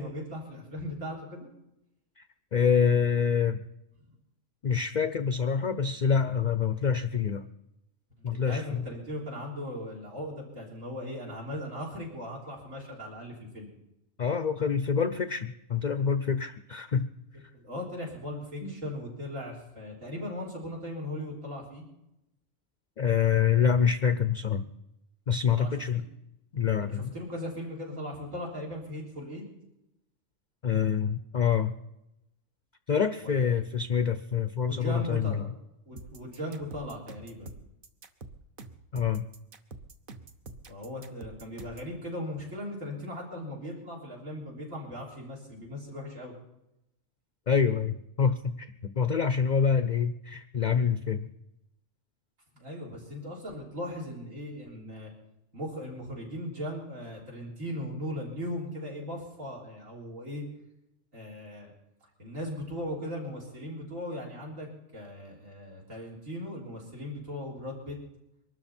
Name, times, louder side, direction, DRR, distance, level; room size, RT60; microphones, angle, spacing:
voice 1, 0.0-1.5 8.2-13.7 17.5-21.8 25.5-26.0 26.8-29.4 33.2-33.6 34.6-35.4 35.9-37.5 40.7-46.3 52.5-55.1 55.5-60.4 61.1-61.7 62.2-64.7 64.9-68.0, left 1 dB, 80° right, -3 dB, 4.4 m, -38 dB
voice 2, 2.5-3.7 4.6-7.5 8.2-8.9 14.2-17.1 18.6-18.8 23.0-24.7 25.3-26.0 26.5-27.1 30.6-31.7 32.9-35.5 38.9-39.3 47.5-51.3, left 7 dB, 45° left, 10 dB, 0.6 m, -26 dB
sound 1, 36.0-41.9, right 3 dB, 45° right, 1.0 m, -46 dB
23.0 x 13.0 x 4.4 m, 0.87 s
omnidirectional pair, 1.4 m